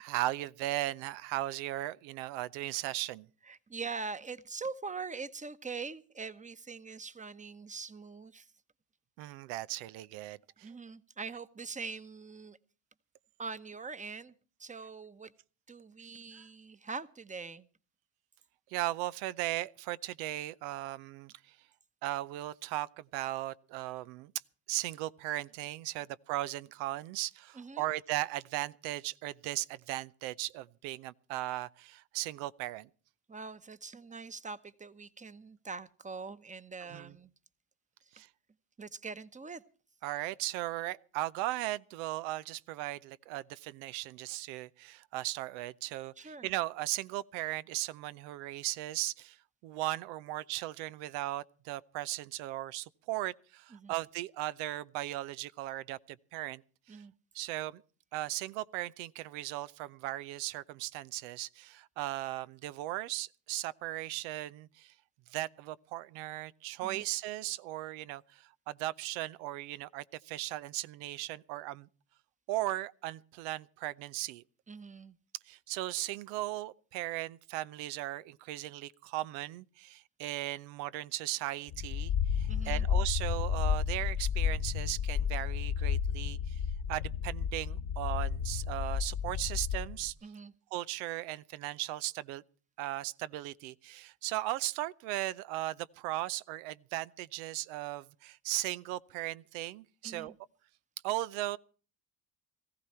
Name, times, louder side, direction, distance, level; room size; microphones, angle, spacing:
voice 1, 0.0-3.3 9.2-10.7 16.3-16.4 18.7-21.6 22.0-24.3 24.7-32.9 36.9-37.1 38.1-38.3 40.0-49.4 49.6-56.6 56.9-57.0 57.3-57.8 58.1-64.9 65.3-71.9 72.5-74.4 75.5-86.6 86.9-90.1 90.7-92.4 92.8-100.3 101.0-101.6, right 16 dB, 80° right, 0.8 m, -37 dB
voice 2, 3.4-8.5 10.6-12.6 13.4-14.3 14.6-15.3 15.7-17.7 27.5-27.9 33.3-37.3 38.8-39.6 46.2-46.5 53.7-53.9 56.9-57.1 66.8-67.0 74.7-75.2 82.5-82.9 90.2-90.5 100.0-100.4, right 4 dB, 15° right, 1.0 m, -43 dB
sound 1, 81.7-90.1, left 7 dB, 65° left, 1.6 m, -32 dB
18.0 x 15.0 x 4.4 m
supercardioid pair, 80°, 45 cm